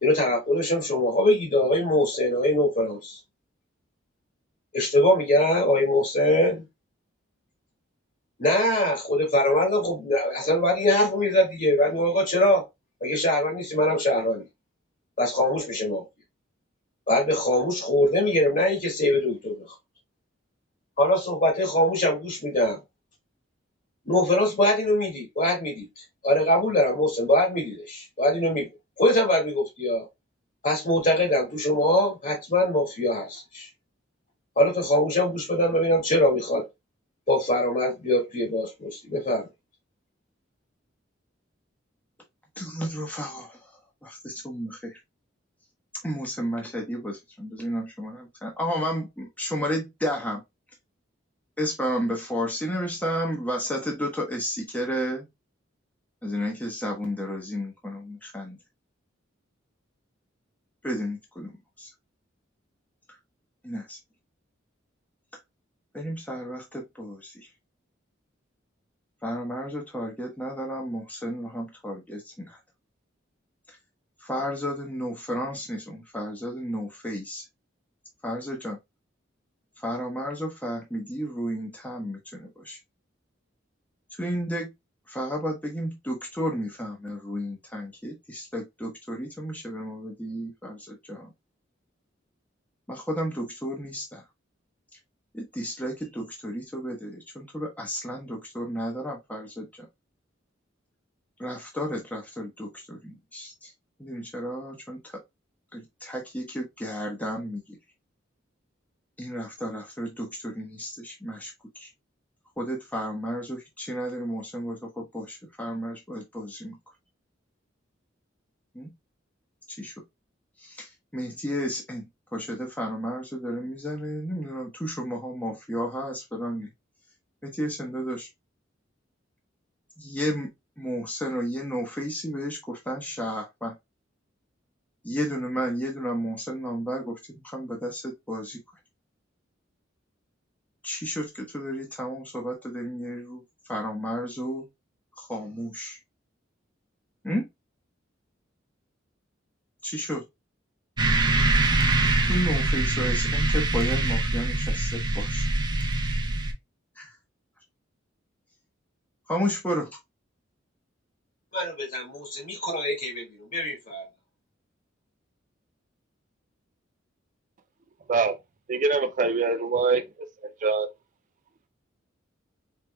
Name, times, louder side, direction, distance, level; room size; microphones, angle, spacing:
voice 1, 0.0-3.2 4.7-6.6 8.4-12.6 13.0-14.4 15.2-16.0 17.1-19.6 21.0-22.8 24.1-25.9 26.2-28.7 29.0-30.0 30.6-33.7 34.6-36.6 37.3-39.5 161.5-164.1, left 1 dB, 40° left, 2.0 m, -23 dB
voice 2, 42.6-43.7 44.0-45.0 46.0-50.4 51.6-55.3 56.2-58.6 60.8-61.9 63.1-63.2 63.6-64.0 65.9-67.5 69.2-72.6 74.2-77.4 78.2-78.8 79.8-82.8 84.2-84.7 85.1-91.3 92.9-94.2 95.3-99.9 101.4-103.7 104.0-105.1 105.7-107.8 109.2-111.5 111.8-111.9 112.6-116.8 118.7-118.9 119.8-119.9 120.6-126.7 127.4-128.3 130.0-133.7 135.0-137.2 137.4-138.6 140.8-143.4 143.7-144.7 145.2-146.0 147.2-147.5 149.8-150.2 152.3-155.4 157.0-157.1 159.3-159.9, equal, 10° left, 0.9 m, -32 dB
sound 1, 151.0-156.5, right 2 dB, 25° right, 0.8 m, -24 dB
voice 3, 168.7-170.0 170.6-170.9, right 4 dB, 40° right, 0.4 m, -23 dB
4.5 x 3.3 x 2.2 m
head